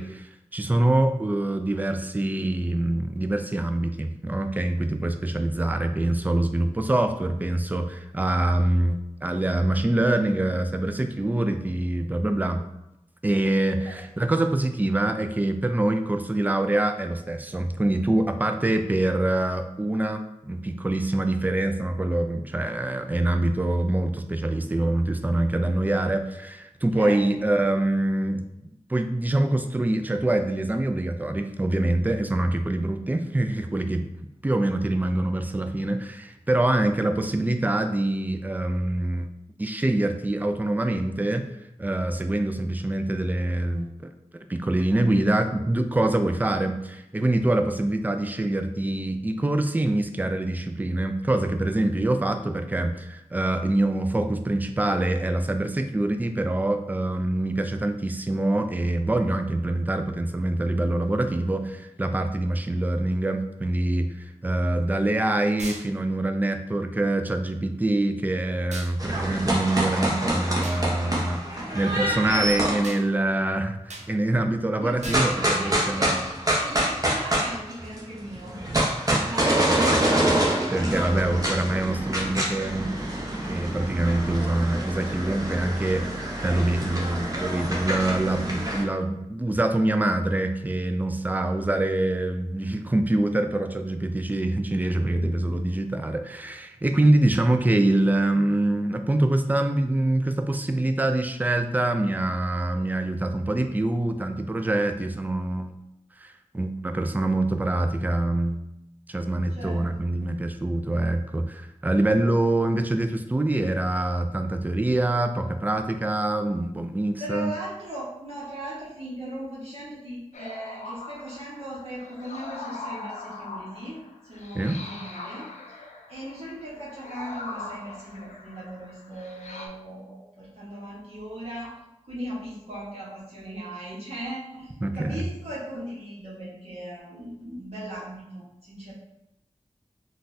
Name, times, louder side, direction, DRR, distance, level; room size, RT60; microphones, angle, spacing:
voice 1, 0.0-12.6 13.2-28.4 28.9-34.1 34.4-39.3 39.6-41.4 41.8-64.1 64.4-76.1 79.1-79.3 80.7-82.9 83.5-105.7 106.2-108.6 109.1-117.5 124.5-124.8 134.8-135.2, right 1 dB, 15° right, 7 dB, 0.3 m, -25 dB
voice 2, 27.0-27.4 71.6-71.9 74.8-76.2 76.6-78.6 79.3-80.1 80.6-81.3 109.6-110.0 117.2-124.6 124.9-125.5 126.1-131.8 132.1-138.9, right 1 dB, 60° right, -8 dB, 1.0 m, -38 dB
sound 1, 65.6-65.9 68.7-68.9 70.6-70.8 72.8-73.0 73.9-74.1 75.0-75.3, right 2 dB, 80° right, 0.5 m, -38 dB
sound 2, 69.0-72.9 75.0-78.0 78.3-88.8, right 1 dB, 30° right, 0.8 m, -26 dB
sound 3, 120.3-129.7, left 2 dB, 85° left, 0.4 m, -41 dB
3.8 x 2.3 x 2.6 m, 0.87 s
wide cardioid pair, 45°, 12 cm